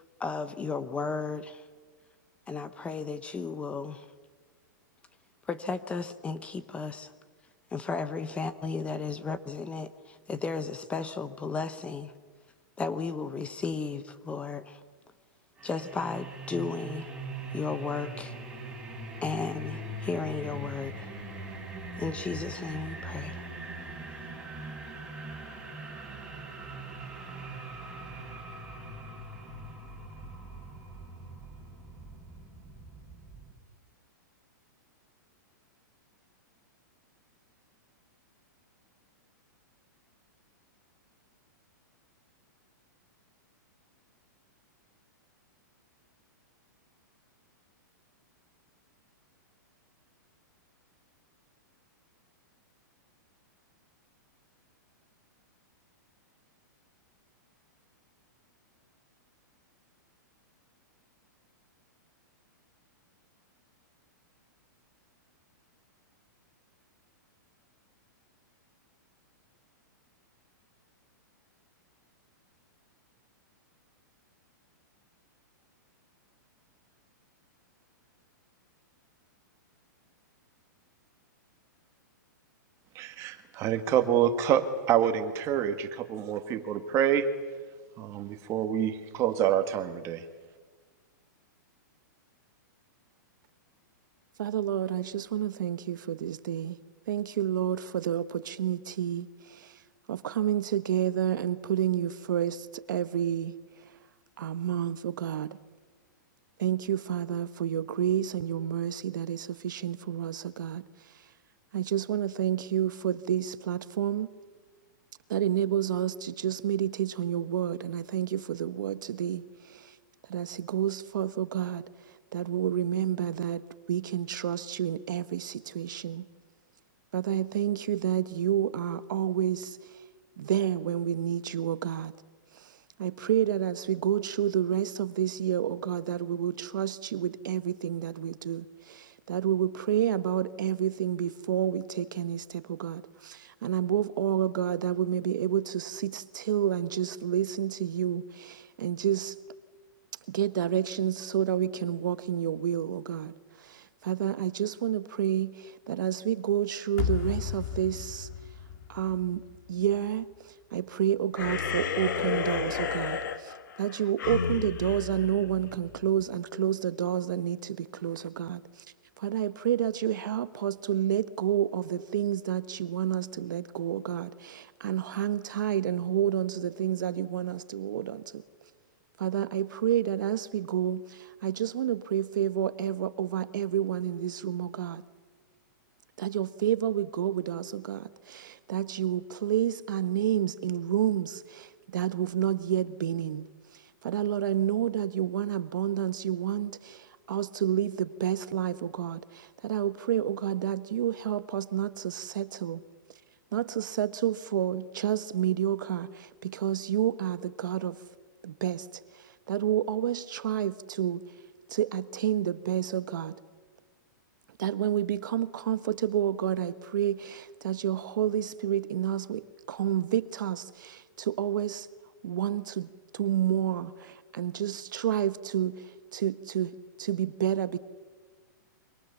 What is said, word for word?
of your word. And I pray that you will protect us and keep us. And for every family that is represented, that there is a special blessing that we will receive, Lord, just by doing your work and hearing your word. In Jesus' name we pray. I had a couple of cu- I would encourage a couple more people to pray um, before we close out our time today. Father, Lord, I just want to thank you for this day. Thank you, Lord, for the opportunity of coming together and putting you first every uh, month, oh God. Thank you, Father, for your grace and your mercy that is sufficient for us, oh God. I just want to thank you for this platform that enables us to just meditate on your word. And I thank you for the word today, that as it goes forth, oh God, that we will remember that we can trust you in every situation. Father, I thank you that you are always there when we need you, oh God. I pray that as we go through the rest of this year, oh God, that we will trust you with everything that we do. That we will pray about everything before we take any step, oh God. And above all, oh God, that we may be able to sit still and just listen to you and just get directions so that we can walk in your will, oh God. Father, I just want to pray that as we go through the rest of this um, year, I pray, oh God, for open doors, oh God. That you will open the doors that no one can close and close the doors that need to be closed, oh God. Father, I pray that you help us to let go of the things that you want us to let go, oh God, and hang tight and hold on to the things that you want us to hold on to. Father, I pray that as we go, I just want to pray favor ever over everyone in this room, oh God. That your favor will go with us, oh God. That you will place our names in rooms that we've not yet been in. Father, Lord, I know that you want abundance. You want us to live the best life, oh God. That I will pray, oh God, that you help us not to settle. Not to settle for just mediocre, because you are the God of the best. That we'll always strive to, to attain the best, oh God. That when we become comfortable, oh God, I pray that your Holy Spirit in us will convict us to always want to do more and just strive to, to, to, to be better.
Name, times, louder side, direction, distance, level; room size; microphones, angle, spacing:
voice 1, 0.2-1.7 2.5-4.1 5.5-7.1 7.7-12.1 12.8-14.8 15.6-17.1 17.5-18.4 19.2-21.1 22.0-23.4, left 4 dB, 10° left, 1.0 m, -34 dB
sound 1, 15.6-33.5, right 2 dB, 10° right, 7.0 m, -41 dB
voice 2, 83.0-87.3 88.0-90.3, right 10 dB, 30° right, 2.1 m, -27 dB
voice 3, 94.4-96.8 97.1-99.7 100.1-103.5 104.4-105.6 106.6-110.8 111.7-114.3 115.3-119.9 120.3-121.8 122.3-123.6 123.9-126.3 127.1-129.8 130.4-132.1 133.0-149.3 150.3-153.3 153.6-158.3 158.9-159.4 159.7-160.3 160.7-163.5 163.8-168.6 169.2-178.4 179.2-185.0 186.2-193.5 194.0-202.8 203.5-208.0 208.4-208.9 209.5-211.2 211.7-213.4 214.6-221.9 222.2-225.8 226.1-227.8, right 10 dB, 70° right, 1.0 m, -29 dB
sound 2, 157.0-160.1, left 7 dB, 50° left, 2.8 m, -33 dB
sound 3, 161.3-166.1, left 6 dB, 75° left, 2.1 m, -32 dB
28.0 x 25.0 x 7.2 m
hypercardioid pair, 150°, 11 cm